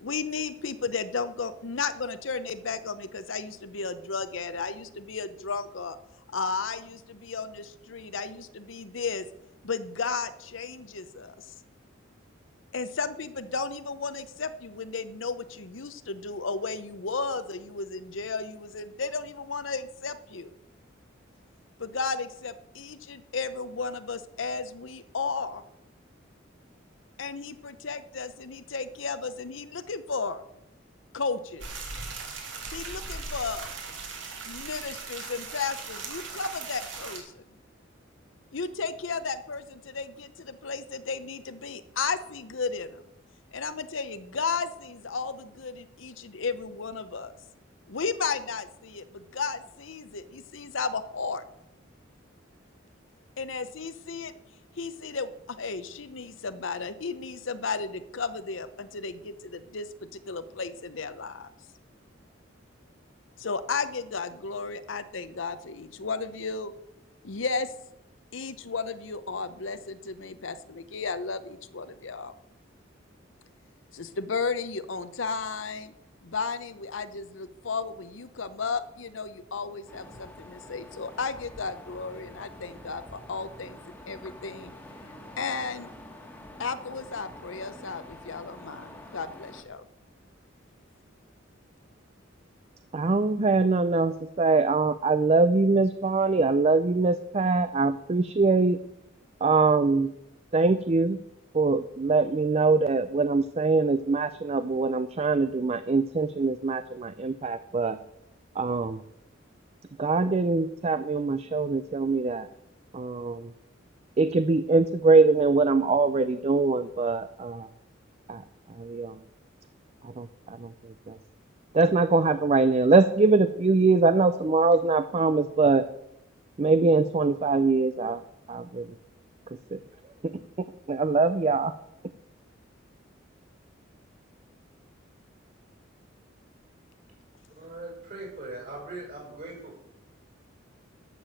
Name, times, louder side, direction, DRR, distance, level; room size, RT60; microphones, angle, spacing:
voice 1, 0.0-6.0 6.3-9.3 9.6-11.5 12.7-20.5 21.8-25.6 27.2-30.4 31.1-31.7 32.7-33.7 34.5-37.4 38.5-43.0 43.5-47.3 47.9-51.4 53.4-54.3 54.8-61.5 63.4-66.7 67.2-67.7 68.3-72.3 73.9-75.9 76.2-83.8 84.1-84.7 85.4-85.9 86.6-89.8, left 4 dB, 80° left, 12 dB, 0.8 m, -34 dB
sound 1, 31.6-37.2, right 4 dB, 70° right, 2.7 m, -39 dB
sound 2, 79.9-89.6, left 1 dB, 10° left, 1.6 m, -47 dB
voice 2, 92.9-98.8 99.4-100.1 100.5-101.2 101.5-108.0 108.6-109.0 110.0-112.5 112.9-113.5 114.2-117.7 118.3-118.4 118.8-119.1 120.2-120.7 121.1-121.2 121.7-125.8 126.6-128.2 128.5-128.9 129.7-129.8 130.2-130.3 130.9-131.7, right 3 dB, 35° right, 13 dB, 0.4 m, -23 dB
voice 3, 137.6-139.8, right 2 dB, 50° right, 0 dB, 5.9 m, -40 dB
12.0 x 6.9 x 7.5 m, 0.82 s
head